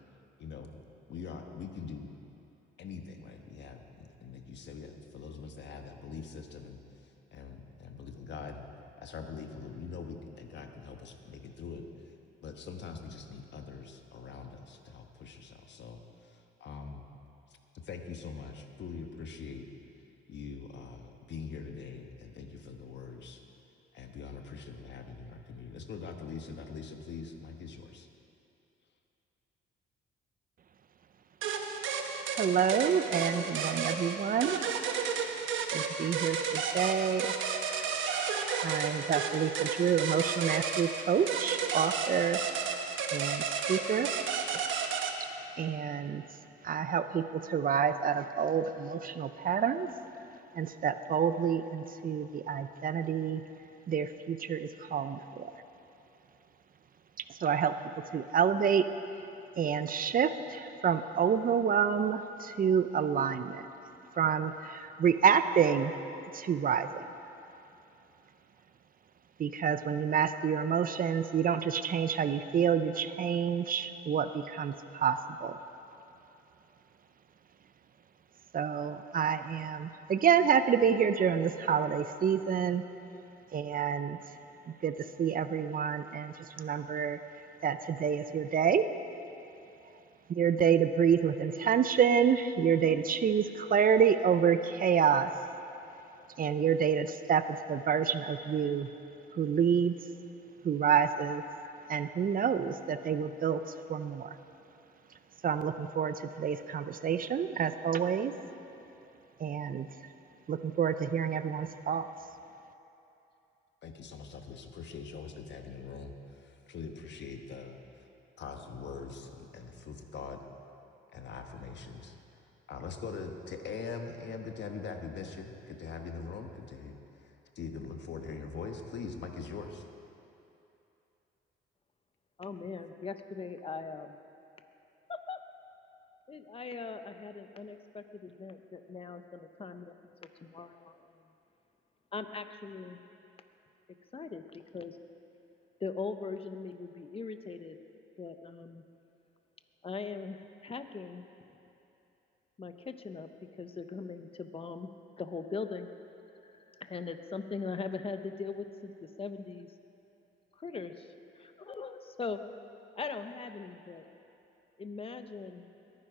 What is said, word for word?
You know, we are, we can do anything, right? We have, and like you said, we have, for those of us that have that belief system and, and, and belief in God, that's our belief. We know we can, that God can help us make it through it, but sometimes we just need others around us to help push us out. So, um, thank you so much. Truly appreciate you uh, being here today, and thank you for the words, and beyond appreciative of having you in our community. Let's go to Doctor Lisa. Doctor Lisa, please, mic is yours. Hello, and good morning, everyone. Good to be here today. I'm Doctor Lisa Drew, emotional mastery coach, author, and speaker. And I help people to rise out of old emotional patterns and step boldly into the identity their future is calling for. So I help people to elevate and shift from overwhelm to alignment, from reacting to rising. Because when you master your emotions, you don't just change how you feel, you change what becomes possible. So I am, again, happy to be here during this holiday season, and good to see everyone. And just remember that today is your day. Your day to breathe with intention, your day to choose clarity over chaos, and your day to step into the version of you who leads, who rises, and who knows that they were built for more. So I'm looking forward to today's conversation, as always, and looking forward to hearing everyone's thoughts. Thank you so much, Doctor Lisa. Appreciate you. Always good to have you in the room. Truly appreciate the positive words and the food for thought and the affirmations. Uh, let's go to, to A M. A M, good to have you back. We missed you. Good to have you in the room. Good to see you. Look forward to hearing your voice. Please, mic is yours. Oh man, yesterday I um, it, I uh, I had an unexpected event that now is going to time me up until tomorrow. I'm actually excited because the old version of me would be irritated, but um, I am packing my kitchen up because they're going to bomb the whole building, and it's something I haven't had to deal with since the seventies. Critters. So I don't have any, but imagine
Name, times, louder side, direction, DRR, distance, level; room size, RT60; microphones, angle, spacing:
voice 1, 0.4-0.7 1.1-2.1 2.8-8.7 9.0-12.1 12.4-17.0 17.5-19.7 20.3-23.4 23.9-28.1 113.8-118.1 118.4-120.4 121.1-122.2 122.7-129.8, left 5 dB, 65° left, 5 dB, 1.3 m, -43 dB
sound 1, 31.4-45.1, right 6 dB, 75° right, 1.2 m, -33 dB
voice 2, 32.3-34.7 35.7-37.3 38.6-42.4 43.1-44.1 45.6-46.2 46.6-49.9 50.5-53.4 53.9-55.5 57.3-57.7 58.1-58.9 59.6-63.6 64.2-65.9 66.3-67.0 69.4-75.6 78.5-82.8 83.5-84.2 84.8-87.2 87.6-88.8 90.3-95.3 96.4-98.9 99.3-100.0 100.6-101.4 101.9-103.6 103.9-104.4 105.4-108.3 109.4-109.9 110.5-112.1, right 7 dB, 45° right, 11 dB, 0.6 m, -28 dB
voice 3, 132.4-134.2 135.1-135.4 136.3-139.9 140.4-141.2 142.1-143.0 144.1-145.0 145.8-147.8 148.2-148.8 149.8-151.3 152.6-153.3 153.6-154.9 155.2-155.9 156.4-159.7 160.6-162.4 162.9-164.0 164.8-165.7, left 4 dB, 30° left, 9 dB, 0.9 m, -40 dB
22.0 x 9.9 x 4.9 m, 2.9 s
cardioid pair, 90°, 20 cm